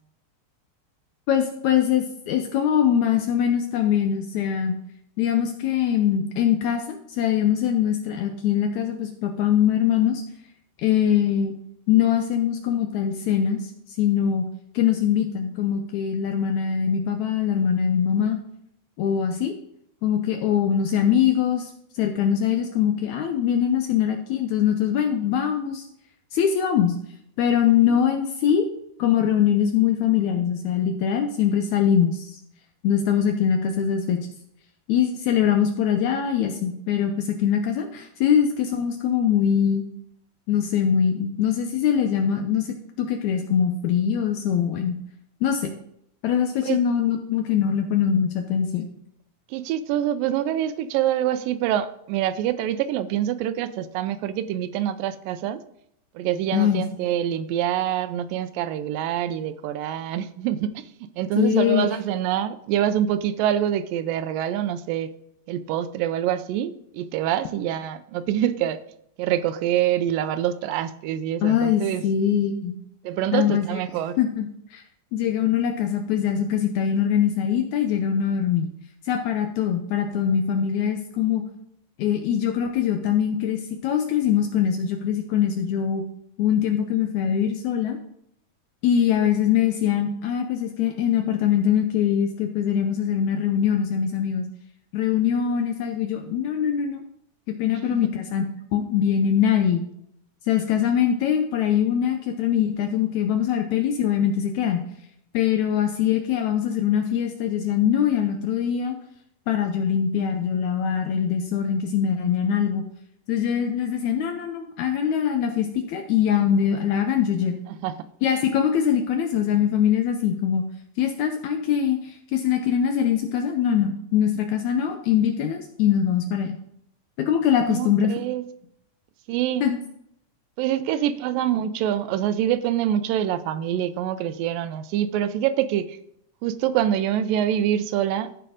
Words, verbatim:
Pues, pues es, es como más o menos también, o sea, digamos que en, en casa, o sea, digamos en nuestra, aquí en la casa, pues papá, mamá, hermanos, eh, no hacemos como tal cenas, sino que nos invitan, como que la hermana de mi papá, la hermana de mi mamá, o así, como que, o no sé, amigos cercanos a ellos, como que, ay, vienen a cenar aquí, entonces nosotros, bueno, vamos, sí, sí, vamos, pero no en sí como reuniones muy familiares, o sea, literal, siempre salimos, no estamos aquí en la casa esas fechas. Y celebramos por allá y así, pero pues aquí en la casa, sí, es que somos como muy, no sé, muy, no sé si se les llama, no sé, ¿tú qué crees? Como fríos o bueno, no sé, para las fechas Pues no, no, como que no le ponemos mucha atención. qué chistoso, pues nunca había escuchado algo así, pero mira, fíjate, ahorita que lo pienso, creo que hasta está mejor que te inviten a otras casas, porque así ya no Ay, tienes que limpiar, no tienes que arreglar y decorar. Entonces solo vas a sí, cenar, llevas un poquito algo de que de regalo, no sé, el postre o algo así, y te vas y ya no tienes que, que recoger y lavar los trastes y eso. ay, Entonces, sí. de pronto hasta Además, está lle- mejor. llega uno a la casa, pues ya su casita bien organizadita y llega uno a dormir. O sea, para todo, para todo. Mi familia es como, eh, y yo creo que yo también crecí, todos crecimos con eso, yo crecí con eso. Yo hubo un tiempo que me fui a vivir sola y a veces me decían, ah, pues es que en el apartamento en el que vives, que pues deberíamos hacer una reunión, o sea, mis amigos, reuniones, algo, y yo, no, no, no, no, qué pena, pero mi casa no viene nadie. O sea, escasamente por ahí una que otra amiguita, como que vamos a ver pelis y obviamente se quedan. Pero así de que vamos a hacer una fiesta, yo decía, no, y al otro día para yo limpiar, yo lavar, el desorden, que si me dañan algo. Entonces yo les decía, no, no, no, háganle la, la fiestica y a donde la hagan yo llego. Y así como que salí con eso, o sea, mi familia es así, como fiestas, ay, que, que se la quieren hacer en su casa, no, no, en nuestra casa no, invítenos y nos vamos para allá. Fue como que la ¿Cómo costumbre fue. crees? Sí. Pues es que sí pasa mucho, o sea, sí depende mucho de la familia y cómo crecieron y así, pero fíjate que justo cuando yo me fui a vivir sola,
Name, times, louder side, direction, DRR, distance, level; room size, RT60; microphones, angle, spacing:
voice 1, 1.3-4.8 5.2-10.2 10.8-11.5 11.9-13.6 13.9-14.5 14.7-18.4 19.0-19.5 20.0-25.9 26.3-27.0 27.4-28.7 29.0-32.4 32.8-34.3 34.9-39.8 40.5-45.0 45.4-45.7 46.2-48.9 56.5-56.8 61.4-61.9 71.4-72.8 73.3-73.7 74.2-74.8 75.1-78.7 79.1-81.4 82.0-86.0 86.4-88.0 88.8-94.5 94.9-97.0 97.5-98.4 98.7-99.8 100.5-104.8 105.3-109.0 109.5-112.8 113.3-117.6 118.2-120.6 121.0-126.6 127.2-128.1 129.6-129.8, left 9 dB, 75° left, 5 dB, 1.7 m, -22 dB
voice 2, 49.5-55.6 56.2-65.1 65.5-68.8 69.2-72.0 73.0-74.2 97.7-98.1 117.7-117.9 127.7-128.4 129.3-129.6 130.6-136.0 136.4-138.4, right 11 dB, 85° right, 13 dB, 2.3 m, -25 dB
13.0 x 4.5 x 5.0 m, 0.74 s
omnidirectional pair, 3.9 m